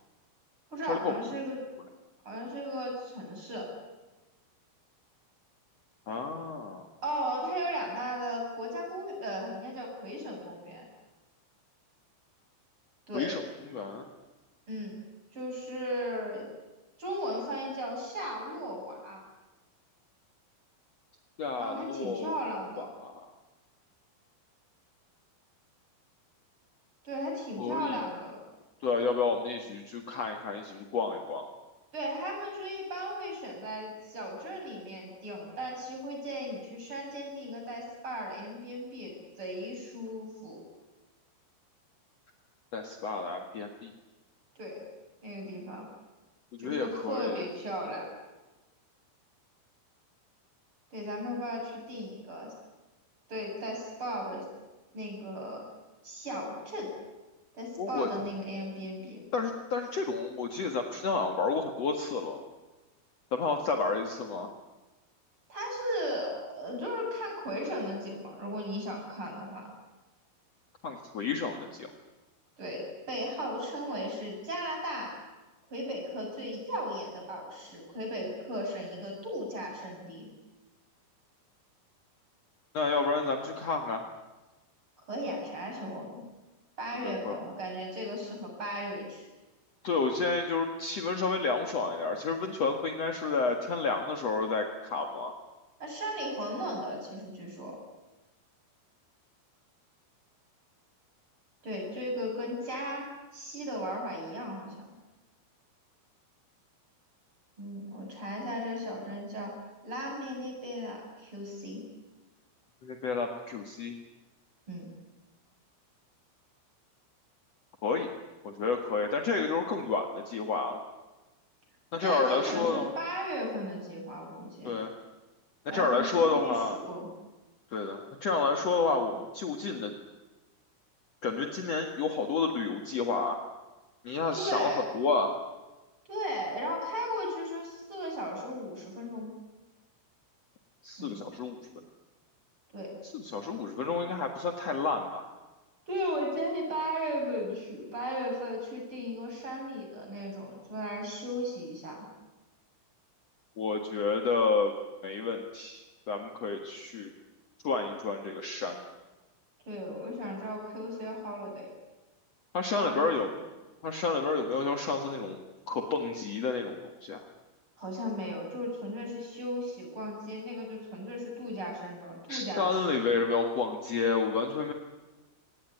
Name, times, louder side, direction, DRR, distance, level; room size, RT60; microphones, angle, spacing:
voice 1, 0.7-1.6 2.2-3.7 7.0-10.8 13.1-13.3 14.7-15.0 15.3-16.5 17.0-19.2 21.6-22.9 27.0-28.4 31.9-40.6 44.5-44.8 45.2-45.9 46.6-48.1 50.9-52.5 53.3-54.4 54.9-55.6 56.0-56.9 57.5-59.2 65.5-69.7 72.6-75.2 75.7-80.3 85.0-86.2 86.8-89.3 95.8-97.7 101.6-104.9 107.6-109.5 109.8-111.8 114.7-114.9 122.0-124.7 125.7-127.1 134.3-134.8 136.1-139.3 141.0-141.2 142.7-142.9 145.9-152.1 159.7-161.7 162.8-163.3 167.8-172.8, equal, 25° right, 2 dB, 8.3 m, -36 dB
voice 2, 6.1-6.8 13.1-13.4 13.7-14.0 21.4-22.3 22.8-23.3 27.6-28.0 28.8-31.5 42.7-43.9 46.5-47.4 57.8-58.1 59.3-62.4 63.3-64.5 70.8-71.9 82.7-84.0 87.0-87.4 89.8-95.3 112.8-113.9 117.8-118.1 118.4-120.8 121.9-122.9 124.6-124.9 125.6-126.8 127.7-129.9 131.2-133.4 134.0-135.3 140.8-141.6 143.0-145.3 153.6-154.7 155.0-157.1 157.6-158.8 162.5-163.3 163.8-165.4 165.7-167.2 172.3-174.7, left 4 dB, 65° left, 4 dB, 1.6 m, -30 dB
26.0 x 20.0 x 9.8 m, 1.1 s
omnidirectional pair, 5.9 m